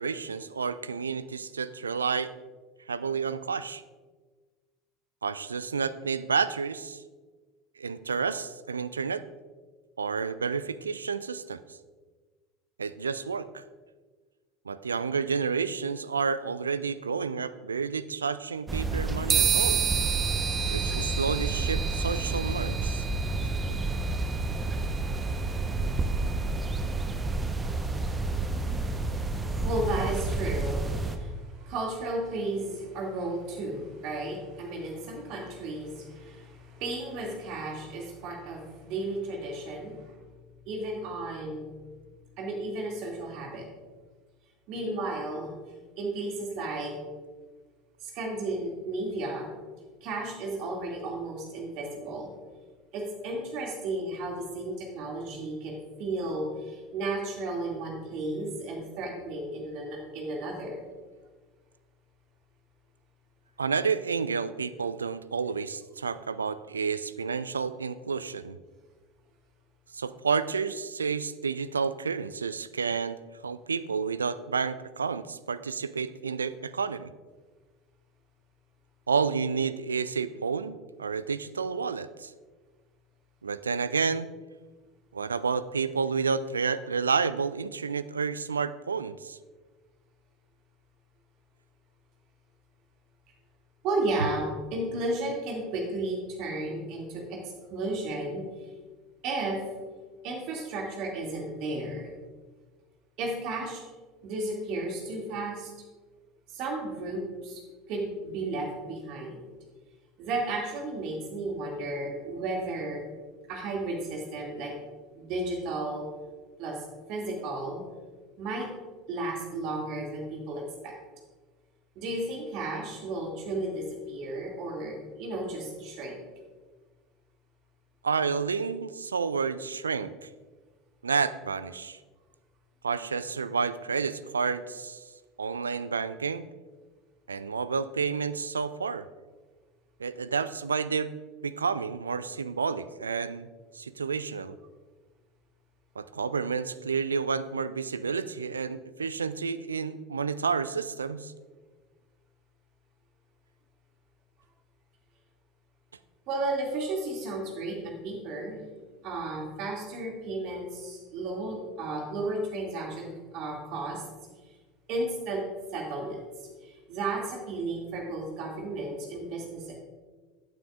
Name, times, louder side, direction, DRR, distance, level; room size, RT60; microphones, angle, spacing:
voice 1, 0.0-2.3 2.9-3.8 5.2-7.0 7.8-9.2 10.0-11.6 12.8-13.6 14.7-19.8 20.7-23.0 63.6-68.6 69.9-77.1 79.1-82.3 83.4-84.3 85.1-89.4 128.0-130.3 131.0-132.0 132.8-135.0 135.4-136.4 137.3-139.1 140.0-141.1 141.4-143.5 143.7-144.6 146.0-151.3, right 5 dB, 75° right, 15 dB, 0.3 m, -30 dB
sound 1, 18.7-31.2, right 2 dB, 15° right, 1.0 m, -30 dB
sound 2, 19.3-27.0, right 8 dB, 35° right, 0.6 m, -32 dB
voice 2, 28.6-40.2 40.7-41.8 42.4-43.7 44.7-45.5 46.0-46.9 48.0-49.5 50.0-52.3 52.9-60.8 93.8-97.4 97.7-98.4 99.2-99.6 100.2-102.1 103.2-103.8 104.2-105.7 106.5-107.6 107.9-109.4 110.2-113.0 113.5-114.7 115.1-116.0 116.6-116.8 117.1-117.8 118.4-118.7 119.1-120.9 122.0-126.2 156.3-158.6 159.0-164.0 164.9-165.5 165.7-166.2 166.6-169.7, right 2 dB, 50° right, 0 dB, 2.4 m, -33 dB
15.5 x 9.1 x 2.5 m, 1.4 s
figure-of-eight pair, 70°, 0 cm